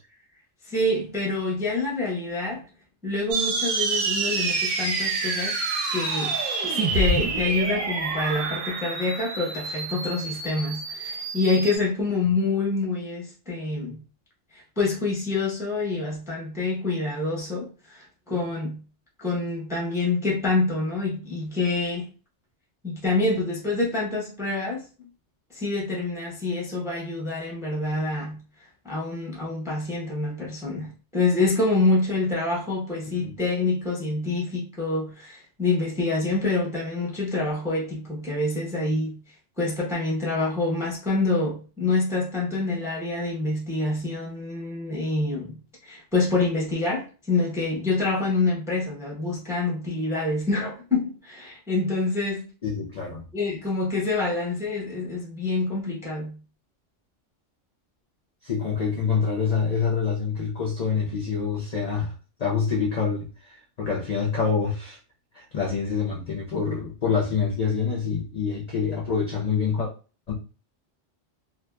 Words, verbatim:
Sí, pero ya en la realidad, luego muchas veces uno le mete tantas cosas que sí te, te ayuda como para la parte cardíaca, pero te afecta otros sistemas. Y hay que ser como muy, muy, este, pues juicioso y bastante cuidadoso con, con también qué tanto, ¿no? Y, y qué, y también, pues después de tantas pruebas, sí determinar si eso va a ayudar en verdad a, a un, a un paciente, a una persona. Entonces es como mucho el trabajo, pues sí, técnico, científico, de investigación, pero también mucho el trabajo ético, que a veces ahí cuesta también trabajo, más cuando no estás tanto en el área de investigación, eh, pues por investigar, sino que yo trabajo en una empresa, o sea, buscan utilidades, ¿no? Entonces, Sí, claro. eh, como que ese balance es, es- es bien complicado. Sí, como que hay que encontrar esa, esa relación que el costo-beneficio sea, sea justificable, porque al fin y al cabo la ciencia se mantiene por, por las financiaciones y, y hay que aprovechar muy bien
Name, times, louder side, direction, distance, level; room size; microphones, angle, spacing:
voice 1, 0.7-2.6 3.0-5.6 5.9-6.4 6.6-14.0 14.5-18.8 19.2-22.1 22.8-25.1 25.5-28.4 28.8-39.2 39.6-52.5 53.3-56.4, left 3 dB, 5° right, 0.4 m, -26 dB
sound 1, 3.3-11.8, right 4 dB, 90° right, 1.0 m, -27 dB
voice 2, 52.6-53.3 58.4-62.1 62.4-65.0 65.3-69.9 70.3-70.4, left 6 dB, 55° left, 0.4 m, -26 dB
2.7 x 2.2 x 2.2 m
omnidirectional pair, 1.3 m